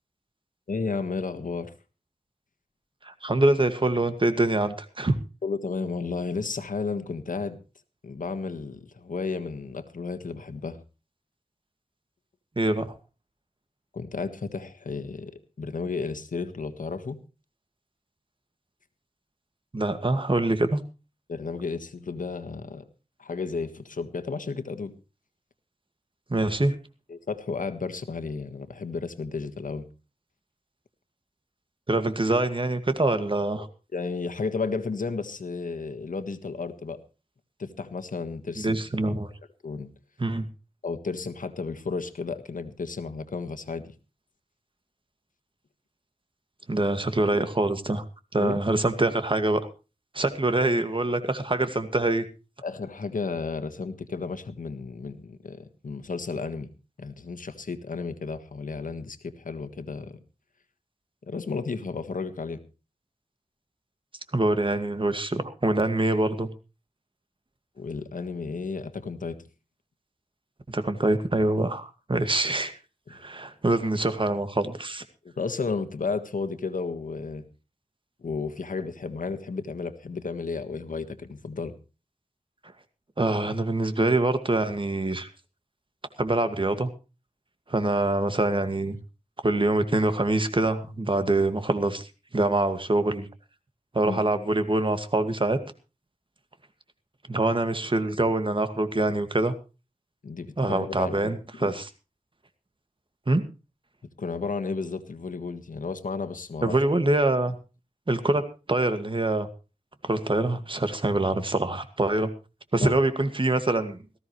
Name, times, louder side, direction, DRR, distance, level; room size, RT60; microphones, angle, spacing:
voice 1, 0.7-1.7 5.4-7.6 8.0-10.8 13.9-17.2 21.3-22.8 23.2-24.9 27.1-29.9 33.5-33.7 33.9-37.0 37.6-38.8 39.6-39.9 40.8-43.9 48.4-48.6 52.6-56.7 57.0-60.2 61.2-62.6 67.8-69.4 73.1-73.2 75.2-77.5 78.2-81.7 94.0-94.2 100.2-101.7 104.2-106.7 112.8-113.0, left 4 dB, 90° left, 9 dB, 1.6 m, -33 dB
voice 2, 3.0-5.1 12.6-13.0 19.7-20.8 26.3-26.7 31.9-33.7 38.6-39.3 40.2-40.5 46.7-48.0 48.3-49.6 50.1-52.3 64.3-66.5 70.7-72.7 73.1-75.0 83.2-85.3 86.2-86.9 87.7-89.0 89.4-93.3 93.9-95.6 97.3-99.5 100.6-101.9 103.3-103.4 106.6-107.5 108.1-108.4 108.7-109.5 110.0-112.3 112.7-114.0, right 2 dB, 40° right, 9 dB, 2.0 m, -25 dB
19.0 x 15.0 x 3.2 m, 0.32 s
wide cardioid pair, 70°, 13 cm